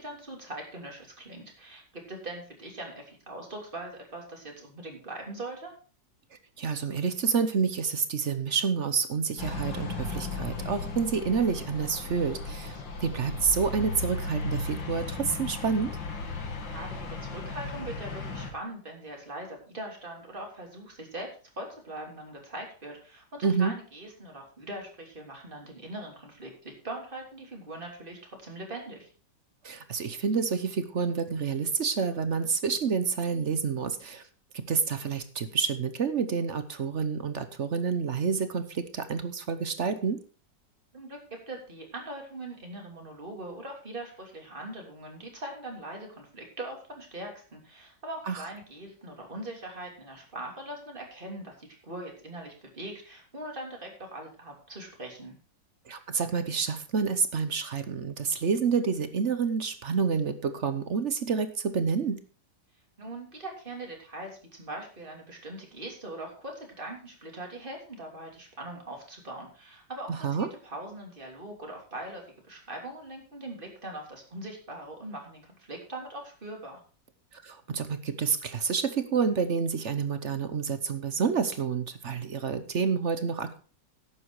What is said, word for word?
dann zu zeitgenössisch klingt. Gibt es denn für dich an Effis Ausdrucksweise etwas, das jetzt unbedingt bleiben sollte? Ja, also um ehrlich zu sein, für mich ist es diese Mischung aus Unsicherheit und Höflichkeit, auch wenn sie innerlich anders fühlt. Wie bleibt so eine zurückhaltende Figur trotzdem spannend? Gerade ihre Zurückhaltung wird ja wirklich spannend, wenn sie als leiser Widerstand oder auch Versuch, sich selbst treu zu bleiben, dann gezeigt wird. Und so Mhm. kleine Gesten oder auch Widersprüche machen dann den inneren Konflikt sichtbar und halten die Figur natürlich trotzdem lebendig. Also ich finde, solche Figuren wirken realistischer, weil man zwischen den Zeilen lesen muss. Gibt es da vielleicht typische Mittel, mit denen Autorinnen und Autorinnen leise Konflikte eindrucksvoll gestalten? Zum Glück gibt es die Andeutungen, innere Monologe oder auch widersprüchliche Handlungen, die zeigen dann leise Konflikte oft am stärksten. Aber auch Ach, kleine Gesten oder Unsicherheiten in der Sprache lassen dann erkennen, was die Figur jetzt innerlich bewegt, ohne dann direkt auch alles abzusprechen. und sag mal, wie schafft man es beim Schreiben, dass Lesende diese inneren Spannungen mitbekommen, ohne sie direkt zu benennen? Nun, wiederkehrende Details wie zum Beispiel eine bestimmte Geste oder auch kurze Gedankensplitter, die helfen dabei, die Spannung aufzubauen. Aber auch Aha. gezielte Pausen im Dialog oder auch beiläufige Beschreibungen lenken den Blick dann auf das Unsichtbare und machen den Konflikt damit auch spürbar. Und sag mal, gibt es klassische Figuren, bei denen sich eine moderne Umsetzung besonders lohnt, weil ihre Themen heute noch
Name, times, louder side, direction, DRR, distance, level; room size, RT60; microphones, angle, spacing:
voice 1, 0.0-5.7 16.7-21.3 21.6-29.1 40.9-55.3 63.0-70.1 70.4-76.8, right 1 dB, 25° right, 1 dB, 3.3 m, -41 dB
voice 2, 6.6-16.0 23.4-23.7 29.6-34.2 34.5-40.2 48.3-48.4 55.9-62.2 70.1-70.5 77.3-83.6, right 5 dB, 50° right, 11 dB, 1.0 m, -28 dB
sound 1, 9.4-18.5, left 3 dB, 90° left, 2.6 m, -36 dB
11.5 x 8.9 x 4.7 m, 0.39 s
omnidirectional pair, 2.0 m